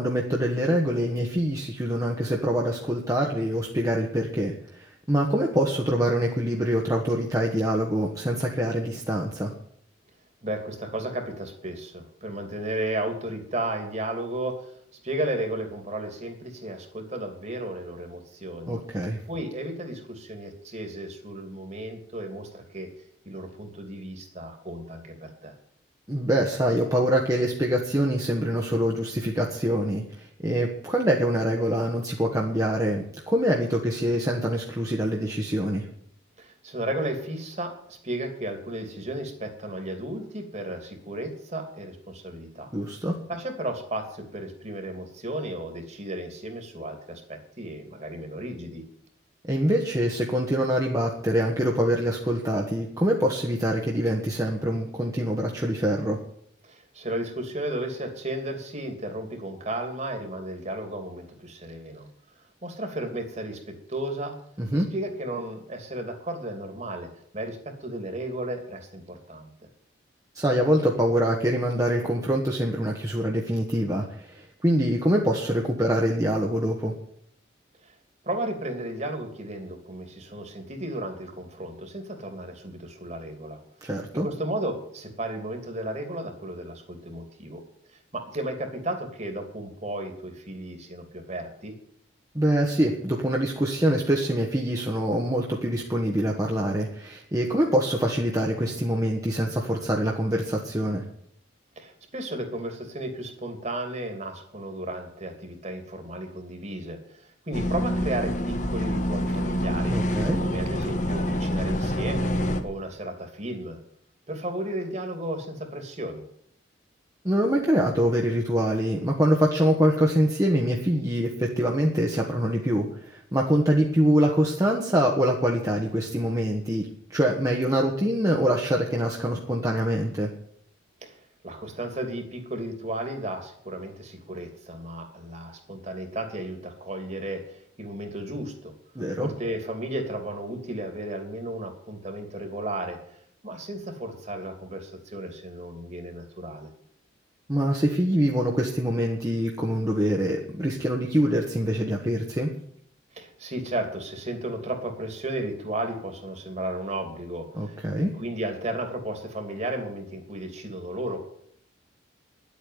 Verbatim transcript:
Quando metto delle regole, i miei figli si chiudono anche se provo ad ascoltarli o spiegare il perché. Ma come posso trovare un equilibrio tra autorità e dialogo senza creare distanza? Beh, questa cosa capita spesso. Per mantenere autorità e dialogo, spiega le regole con parole semplici e ascolta davvero le loro emozioni. Ok, Poi evita discussioni accese sul momento e mostra che il loro punto di vista conta anche per te. beh, sai, ho paura che le spiegazioni sembrino solo giustificazioni. E quando è che una regola non si può cambiare? Come evito che si sentano esclusi dalle decisioni? Se una regola è fissa, spiega che alcune decisioni spettano agli adulti per sicurezza e responsabilità. Giusto? Lascia però spazio per esprimere emozioni o decidere insieme su altri aspetti magari meno rigidi. E invece, se continuano a ribattere anche dopo averli ascoltati, come posso evitare che diventi sempre un continuo braccio di ferro? Se la discussione dovesse accendersi, interrompi con calma e rimanda il dialogo a un momento più sereno. Mostra fermezza rispettosa e Mhm. spiega che non essere d'accordo è normale, ma il rispetto delle regole resta importante. Sai, a volte ho paura che rimandare il confronto sembri una chiusura definitiva, quindi come posso recuperare il dialogo dopo? Prova a riprendere il dialogo chiedendo come si sono sentiti durante il confronto, senza tornare subito sulla regola. In Certo. questo modo separi il momento della regola da quello dell'ascolto emotivo. Ma ti è mai capitato che dopo un po' i tuoi figli siano più aperti? Beh, sì, dopo una discussione spesso i miei figli sono molto più disponibili a parlare. E come posso facilitare questi momenti senza forzare la conversazione? Spesso le conversazioni più spontanee nascono durante attività informali condivise, quindi prova a creare piccoli rituali familiari, Ok. come ad esempio cucinare insieme o una serata film, per favorire il dialogo senza pressioni. Non ho mai creato veri rituali, ma quando facciamo qualcosa insieme i miei figli effettivamente si aprono di più. Ma conta di più la costanza o la qualità di questi momenti? Cioè, meglio una routine o lasciare che nascano spontaneamente? La costanza di piccoli rituali dà sicuramente sicurezza, ma la spontaneità ti aiuta a cogliere il momento giusto. Vero? Molte famiglie trovano utile avere almeno un appuntamento regolare, ma senza forzare la conversazione se non viene naturale. Ma se i figli vivono questi momenti come un dovere, rischiano di chiudersi invece di aprirsi? Sì, certo, se sentono troppa pressione i rituali possono sembrare un obbligo, Ok. quindi alterna proposte familiari a momenti in cui decidono loro.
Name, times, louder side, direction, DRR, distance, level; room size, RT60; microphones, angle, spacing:
voice 1, 0.0-9.5 18.7-19.2 26.1-35.8 42.7-43.1 49.5-56.2 64.6-64.9 70.3-76.9 83.8-84.3 92.3-101.0 109.9-110.4 117.2-126.8 127.1-130.3 138.9-139.3 147.5-152.5 157.5-158.1, equal, 20° right, -1 dB, 1.5 m, -24 dB
voice 2, 10.4-14.7 15.0-18.8 19.3-22.9 23.2-25.5 36.4-42.7 43.3-48.8 56.6-62.1 62.6-64.3 64.7-67.1 67.3-69.5 77.8-77.9 78.2-87.6 88.1-91.7 101.8-110.0 110.4-112.3 112.6-113.8 114.3-116.2 131.0-138.7 139.2-143.0 143.4-146.7 153.1-161.2, right 1 dB, 35° right, 6 dB, 2.8 m, -34 dB
sound 1, 107.5-112.6, equal, 40° left, 1.4 m, -26 dB
11.0 x 8.5 x 9.5 m, 0.67 s
head